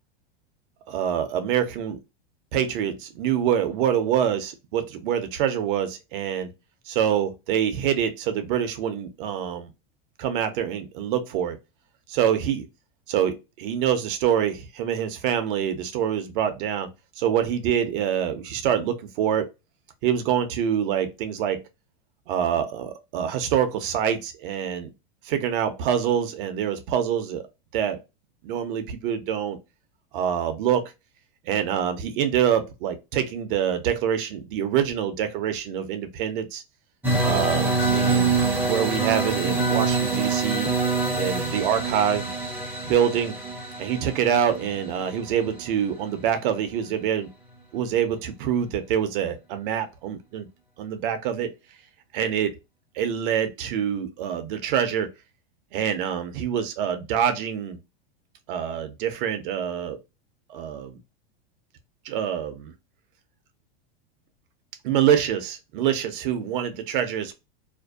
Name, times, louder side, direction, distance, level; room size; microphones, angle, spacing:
voice 1, 0.9-2.0 2.5-6.5 6.8-9.7 10.2-11.6 12.1-12.7 13.1-16.9 17.2-19.5 20.0-21.6 22.3-24.9 25.2-27.5 27.7-28.0 28.4-29.6 30.1-30.9 31.4-36.6 37.2-40.7 41.1-42.3 42.8-43.4 43.8-47.3 47.7-50.5 50.8-51.5 52.1-52.6 52.9-55.1 55.7-57.8 58.5-60.0 60.5-61.0 62.0-62.7 64.8-67.3, right 9 dB, 60° right, 0.6 m, -25 dB
sound 1, 37.0-45.8, right 3 dB, 5° right, 0.7 m, -25 dB
2.5 x 2.2 x 2.2 m
supercardioid pair, 130°, 30 cm